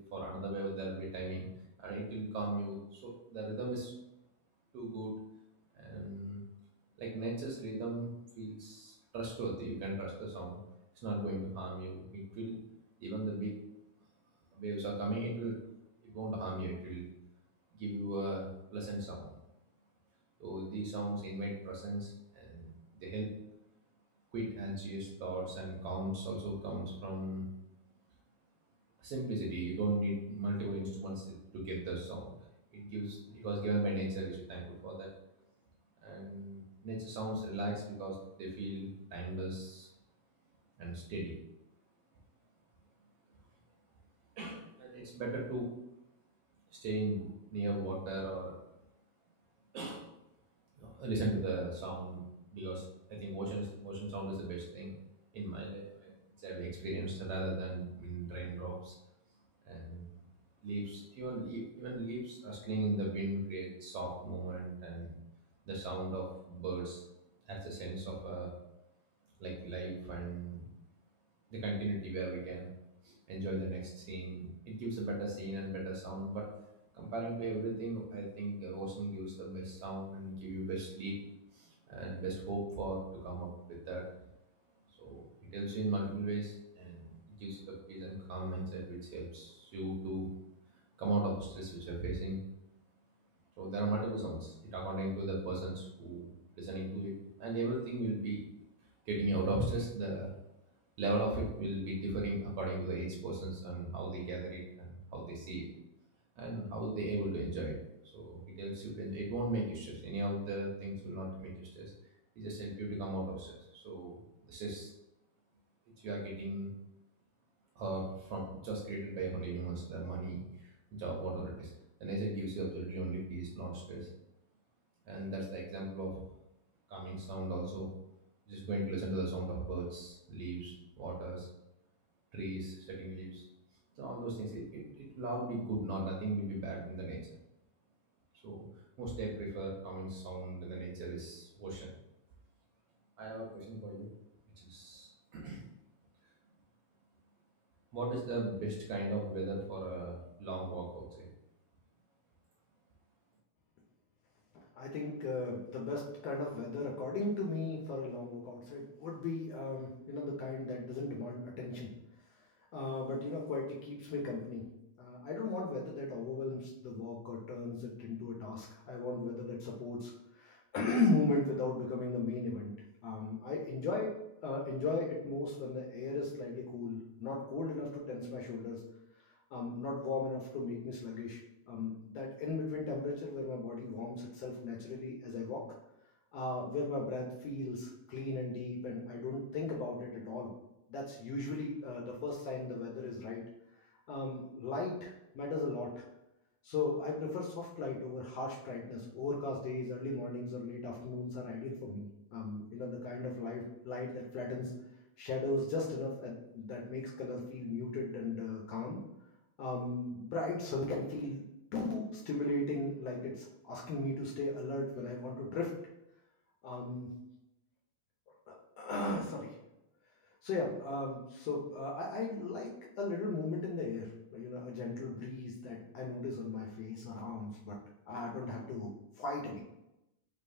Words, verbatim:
for another way there will be timing, and it will calm you. So the rhythm is too good, and like nature's rhythm feels trustworthy. You can trust the sound. It's not going to harm you. It will, even the big waves are coming, it will, it won't harm you. It will give you a pleasant sound. So these sounds invite presence and they help quit anxious thoughts, and calms also comes from simplicity. You don't need multiple instruments to get the sound. It gives, it was given by nature. We should thankful for that. And nature sounds relax because they feel timeless and steady. And it's better to stay in near water or uh, listen to the sound, because I think ocean ocean sound is the best thing in my life. It's I've experienced rather than in raindrops and leaves. Even le- even leaves rustling in the wind creates soft movement, and the sound of birds adds a sense of uh, like life and the continuity where we can enjoy the next scene. It gives a better scene and better sound. But comparing to everything, I think uh, ocean gives the best sound and give you best sleep and best hope for to come up with that. So it helps you in multiple ways, and it gives you the peace and calm mindset, which helps you to come out of the stress which you're facing. So there are multiple sounds. It according to the persons who listening to it, and everything will be getting out of stress. The level of it will be differing according to the each persons and how they gather it and how they see it and how they able to enjoy it. So it helps you to enjoy. It won't make you stress. Any of the things will not make you stress. It just help you to come out of stress. So the stress which you are getting or from just created by only humans, the money, job, whatever it is. The nature gives you absolutely only peace, not stress. And that's the example of calming sound also. Just going to listen to the sound of birds, leaves, waters, trees, shedding leaves. So all those things, it, it, it will all be good, not nothing will be bad in the nature. So mostly I prefer calming sound in the nature is ocean. I have a question for you, which is what is the best kind of weather for a long walk outside? I think uh, the best kind of weather, according to me, for a long walk outside would be, um, you know, the kind that doesn't demand attention, uh, but you know, quietly keeps me company. Uh, I don't want weather that overwhelms the walk or turns it into a task. I want weather that supports movement without becoming the main event. Um, I enjoy uh, enjoy it most when the air is slightly cool, not cold enough to tense my shoulders, um, not warm enough to make me sluggish. Um, that in between temperature where my body warms itself naturally as I walk, uh, where my breath feels clean and deep and I don't think about it at all. That's usually uh, the first sign the weather is right. Um, light matters a lot. So I prefer soft light over harsh brightness. Overcast days, early mornings, or late afternoons are ideal for me. Um, you know, the kind of light light that flattens shadows just enough and that makes color feel muted and uh, calm. Um, bright sun can feel too stimulating, like it's asking me to stay alert when I want to drift. Um, Sorry. So yeah, um, so uh, I, I like a little movement in the air, you know, a gentle breeze that I notice on my face or arms, but I don't have to fight any.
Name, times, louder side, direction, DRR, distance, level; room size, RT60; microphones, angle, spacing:
voice 1, 0.1-1.5 1.8-3.9 4.7-5.2 5.7-6.4 7.0-10.6 11.0-12.6 13.0-13.6 14.5-15.6 16.0-17.1 17.7-19.3 20.4-22.7 23.0-23.3 24.3-27.5 29.0-32.4 32.7-35.1 36.0-39.9 40.8-41.3 44.4-45.7 46.8-48.5 49.7-50.1 50.8-52.2 52.5-55.0 55.3-58.9 59.6-60.2 60.6-65.2 65.7-67.0 67.5-68.5 69.4-70.7 71.5-72.7 73.0-76.5 76.9-81.1 81.5-84.1 85.0-90.3 91.0-92.4 93.6-97.1 97.4-98.4 99.1-100.3 101.0-105.6 106.4-107.8 108.1-111.9 112.4-114.9 116.0-116.7 117.7-121.7 122.0-124.1 125.1-126.2 126.9-127.9 128.5-131.5 132.3-133.4 134.0-137.2 138.4-138.7 139.0-141.9 143.2-144.1 144.6-145.6 147.9-151.3, right 2 dB, 70° right, -1 dB, 1.5 m, -38 dB
voice 2, 154.7-161.9 162.7-164.7 165.0-172.7 173.0-174.1 174.4-178.8 179.5-181.4 181.7-185.6 186.3-190.5 190.9-193.4 194.1-196.0 196.6-204.7 205.2-209.0 209.6-211.4 211.7-215.7 216.6-217.1 218.5-219.6 220.4-227.8 228.1-229.6, left 3 dB, 75° left, -2 dB, 1.6 m, -37 dB
4.2 x 3.7 x 2.6 m, 0.87 s
omnidirectional pair, 3.3 m